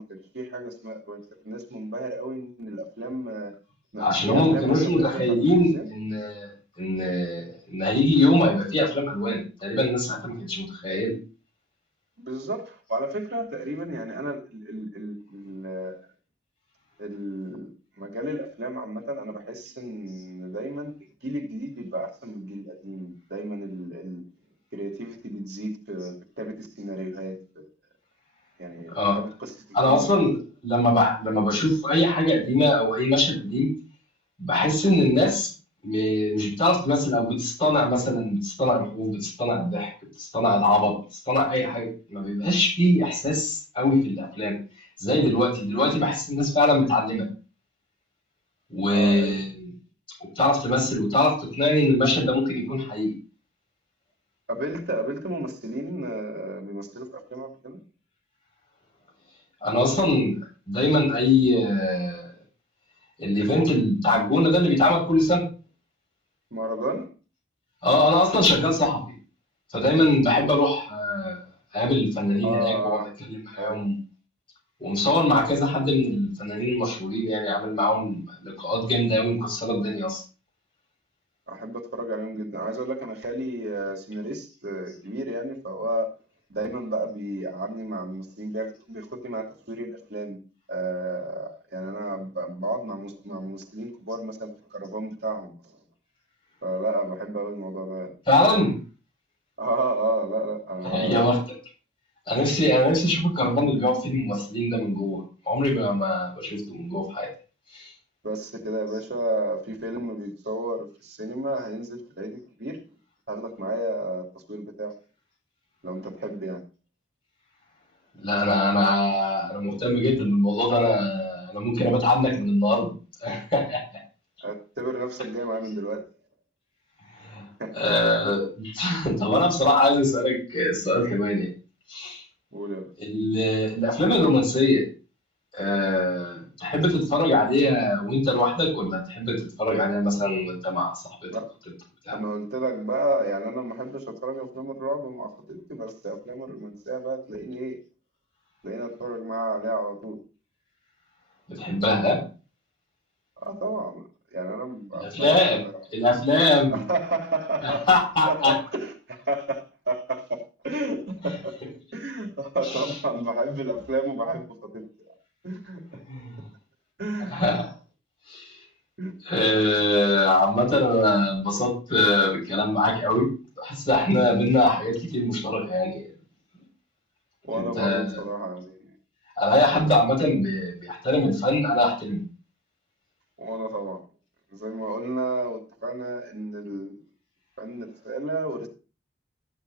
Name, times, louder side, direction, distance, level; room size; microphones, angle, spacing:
voice 1, 0.0-3.5 3.9-5.9 12.2-16.0 17.0-17.7 18.0-20.9 21.2-24.2 24.7-27.7 28.6-29.5 29.8-30.2 45.7-46.0 48.9-49.4 54.5-57.8 66.5-67.1 70.3-70.5 72.4-73.1 73.5-73.8 81.5-86.1 86.5-90.4 90.7-95.5 96.6-98.1 99.6-101.3 108.2-112.8 113.3-114.9 115.8-116.6 124.4-126.0 127.6-127.7 132.5-132.9 141.3-141.5 142.1-147.8 148.6-150.2 153.4-154.0 154.3-155.7 156.7-157.9 158.3-160.4 160.6-161.5 161.9-165.1 165.4-165.8 167.0-167.5 169.0-169.1 177.4-178.9 183.4-184.0 184.6-187.0 187.6-188.7, right 1 dB, 65° right, 2.8 m, -31 dB
voice 2, 4.0-6.5 6.8-11.1 28.9-29.2 29.7-30.4 30.6-33.7 34.4-35.5 35.8-39.9 40.2-40.9 41.3-44.6 45.0-47.3 48.7-49.7 50.4-53.1 59.6-60.4 60.7-62.3 63.2-65.4 67.8-69.1 69.7-71.4 71.7-73.0 73.3-74.0 74.8-80.2 98.3-98.8 100.8-101.4 102.3-105.2 105.5-107.3 107.7-107.8 118.2-122.9 123.2-123.8 127.2-127.4 127.7-131.5 131.9-132.2 133.0-134.8 135.5-140.9 141.2-141.3 142.1-142.2 151.5-152.2 154.9-155.6 155.9-156.8 157.6-158.5 161.2-161.3 162.6-163.0 166.1-166.4 167.3-167.7 168.3-168.4 169.2-173.3 173.6-176.0 177.5-178.2 179.4-182.2, left 1 dB, 30° left, 7.5 m, -22 dB
14.0 x 7.4 x 4.0 m
head